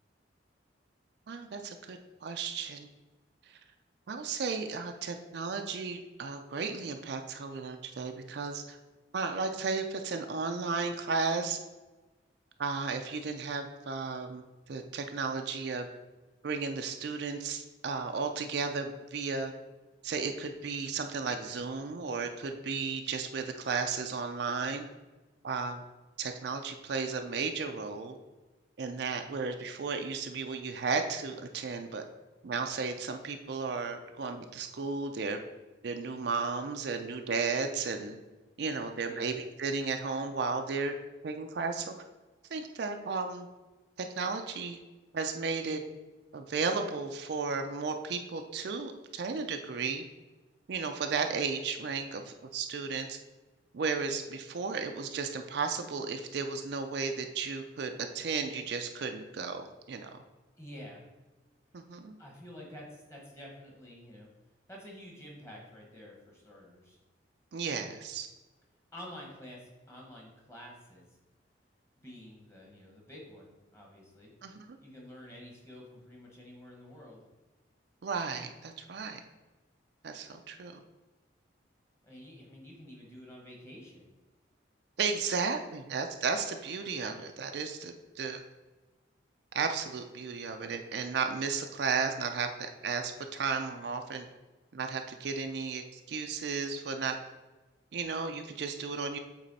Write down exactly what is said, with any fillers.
Well, that's a good question. I would say uh, technology uh, greatly impacts how we learn today because, uh, like, say, if it's an online class, uh, if you didn't have um, the technology of bringing the students uh, all together via, say, it could be something like Zoom or it could be just where the class is online. Um, Technology plays a major role in that, whereas before it used to be where you had to attend, but now say some people are going back to school, they're they're new moms and new dads, and you know they're babysitting at home while they're taking class. So I think that um, technology has made it available for more people to obtain a degree, you know, for that age rank of, of students. Whereas before it was just impossible if there was no way that you could attend, you just couldn't go, you know. Mhm. Yes. Mhm. Right, that's right. That's so true. Exactly. That's that's the beauty of it. That is the the absolute beauty of it, and, and not miss a class, not have to ask for time off, and not have to get any excuses for not, you know, you could just do it on your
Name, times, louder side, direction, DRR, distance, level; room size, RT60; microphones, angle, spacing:
voice 1, 1.3-2.9 3.4-3.6 4.1-8.8 9.1-11.6 12.6-15.9 16.4-19.5 20.0-24.8 25.4-25.8 26.2-28.2 28.8-32.0 32.4-35.4 35.8-38.2 38.6-40.9 41.2-41.9 42.5-43.5 44.0-44.8 45.1-45.8 46.3-50.0 50.7-53.2 53.7-60.2 61.7-62.2 67.5-68.3 74.4-74.8 78.0-79.2 80.0-80.8 85.0-88.4 89.5-94.3 94.7-97.2 97.9-99.2, right 4 dB, 55° right, 6 dB, 0.4 m, -34 dB
voice 2, 39.0-39.4 60.6-61.0 62.2-64.3 64.7-67.0 68.9-71.1 72.0-74.3 74.8-77.2 82.0-84.1, equal, 15° left, -2 dB, 1.2 m, -49 dB
8.2 x 3.3 x 4.1 m, 1.2 s
head